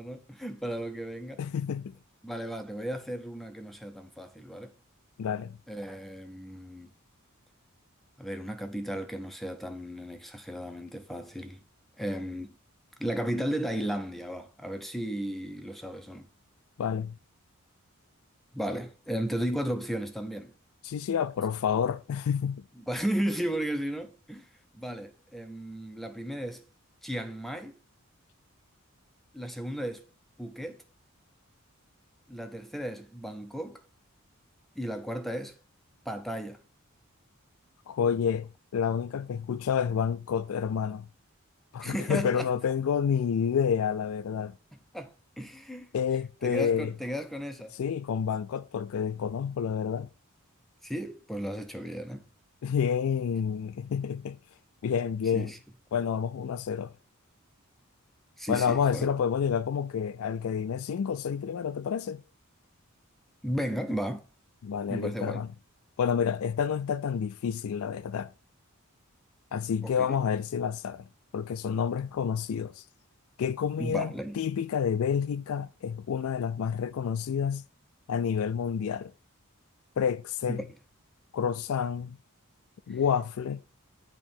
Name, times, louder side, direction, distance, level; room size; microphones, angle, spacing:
voice 1, 0.0-1.4 2.2-4.7 5.7-6.9 8.2-11.6 12.0-12.6 13.0-16.3 18.5-20.5 22.9-24.5 24.7-26.6 27.0-27.8 29.3-30.1 30.4-30.8 32.3-33.8 34.8-35.6 36.1-36.6 41.8-42.5 44.9-45.9 46.4-47.8 50.8-52.3 55.3-55.6 58.4-59.1 63.4-64.2 64.9-65.4 69.8-70.2 73.8-74.4 80.5-80.7 82.9-83.0, equal, ahead, 0.5 m, -34 dB
voice 2, 1.4-2.0 5.2-5.6 16.8-17.2 20.8-22.6 37.9-41.1 41.7-44.5 45.9-46.9 47.8-50.1 52.6-54.4 54.8-55.5 55.9-56.9 58.5-62.2 64.6-65.5 66.0-68.3 69.5-71.1 71.3-72.8 73.4-77.6 78.1-79.1 80.0-80.6 81.3-82.2 82.9-83.6, left 7 dB, 70° left, 0.3 m, -29 dB
8.8 x 3.0 x 4.2 m
head